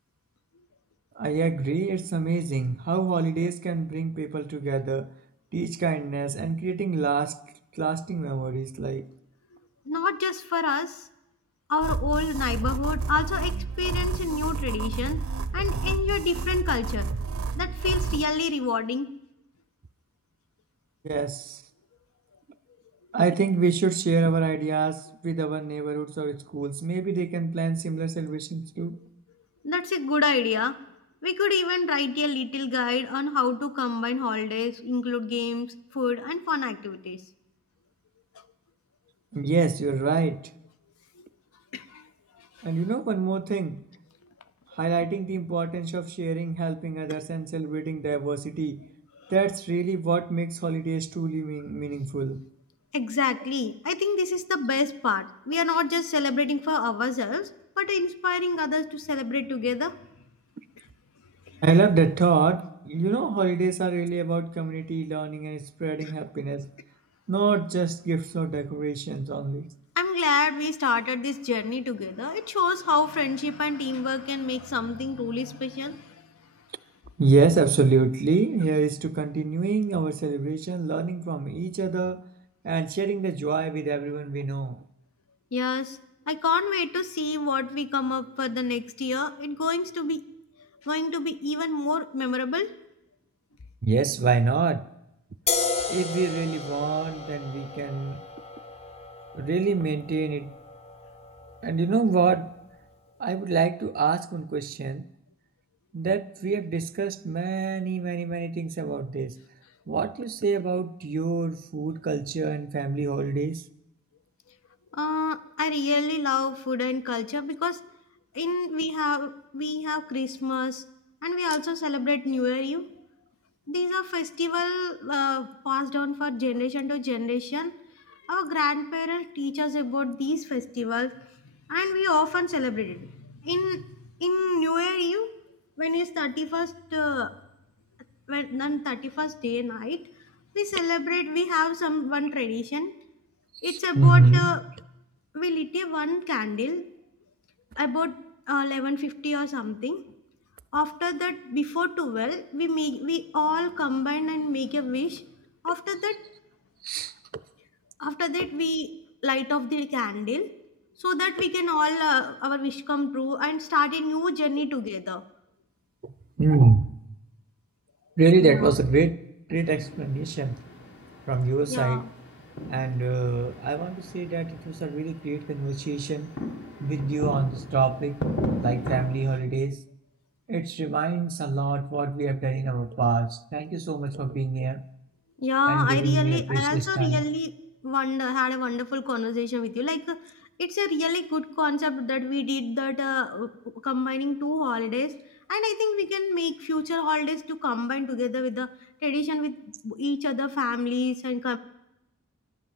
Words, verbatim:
I agree, it's amazing how holidays can bring people together, teach kindness, and creating last lasting memories. Like, Not just for us, our old neighborhood also experience a new tradition and enjoy different culture. That feels really rewarding. yes, I think we should share our ideas with our neighborhoods or schools. Maybe they can plan similar celebrations too. That's a good idea. We could even write a little guide on how to combine holidays, include games, food, and fun activities. Yes, you're right. And you know, one more thing, highlighting the importance of sharing, helping others, and celebrating diversity. That's really what makes holidays truly mean- meaningful. Exactly. I think this is the best part. We are not just celebrating for ourselves, but inspiring others to celebrate together. I love that thought. You know, holidays are really about community learning and spreading happiness, not just gifts or decorations only. I'm glad we started this journey together. It shows how friendship and teamwork can make something truly special. Yes, absolutely. Here is to continuing our celebration, learning from each other, and sharing the joy with everyone we know. Yes, I can't wait to see what we come up for the next year. It's going to be going to be even more memorable. Yes, why not? If we really want, then we can really maintain it. And you know what? I would like to ask one question that we have discussed many, many, many things about this. What you say about your food culture and family holidays? Uh, I really love food and culture because in we have we have Christmas and we also celebrate New Year Eve. These are festival uh, passed on for generation to generation. Our grandparents teach us about these festivals, and we often celebrate it. In in New Year Eve, when it's thirty first, uh, when on thirty first day night, we celebrate. We have some one tradition. It's about uh, Mm-hmm. we lit a one candle about uh, eleven fifty or something. After that, before twelve, we make we all combine and make a wish. After that, after that we light off the candle so that we can all uh, our wish come true and start a new journey together. Hmm. Really, that Yeah, was a great, great explanation from your yeah. side. And uh, I want to say that it was a really great conversation with you on this topic, like family holidays. It reminds a lot what we have done in our past. Thank you so much for being here Yeah, and I giving me your really, I precious also time. really wonder, had a wonderful conversation with you. Like, uh, it's a really good concept that we did that uh, combining two holidays, and I think we can make future holidays to combine together with the tradition with each other families and com-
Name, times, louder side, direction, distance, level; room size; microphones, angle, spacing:
voice 1, 1.2-5.1 5.5-7.4 7.8-9.0 21.0-21.6 23.1-29.0 39.3-40.4 42.6-43.8 44.8-48.8 49.3-52.4 61.6-66.7 67.3-69.7 77.2-82.2 82.6-84.8 93.8-94.9 95.9-98.2 99.3-100.6 101.6-102.6 103.2-105.1 105.9-109.3 109.9-113.6 143.6-144.5 156.8-157.1 166.0-166.9 168.2-169.2 169.5-170.6 171.3-172.0 172.7-176.3 176.8-178.2 178.6-179.8 180.5-184.8 185.7-187.3, right 4 dB, 40° right, 0.4 m, -25 dB
voice 2, 9.9-11.0 11.7-15.2 15.5-17.3 17.5-19.1 29.6-30.8 31.2-37.2 41.7-42.1 52.9-57.5 57.8-59.9 61.5-61.6 66.0-66.1 70.0-76.2 85.5-86.0 86.3-90.2 90.8-92.7 114.9-117.8 118.3-120.8 121.2-122.9 123.7-127.7 128.3-131.1 131.7-133.9 134.2-135.3 135.8-137.3 138.3-140.0 140.5-142.9 143.6-144.6 145.3-146.8 147.8-148.1 148.5-150.0 150.7-155.2 155.6-156.2 158.0-158.9 159.2-160.5 161.0-165.2 168.4-168.7 171.7-172.1 185.4-187.5 187.8-190.2 190.6-195.1 195.5-198.7 199.0-199.5 199.8-201.6, left 4 dB, 80° left, 0.6 m, -27 dB
sound 1, 11.8-18.2, right 4 dB, 90° right, 0.6 m, -30 dB
sound 2, 95.5-102.8, left 4 dB, 30° left, 0.7 m, -34 dB
sound 3, 169.6-179.4, equal, 55° left, 1.5 m, -36 dB
12.0 x 10.5 x 7.4 m
head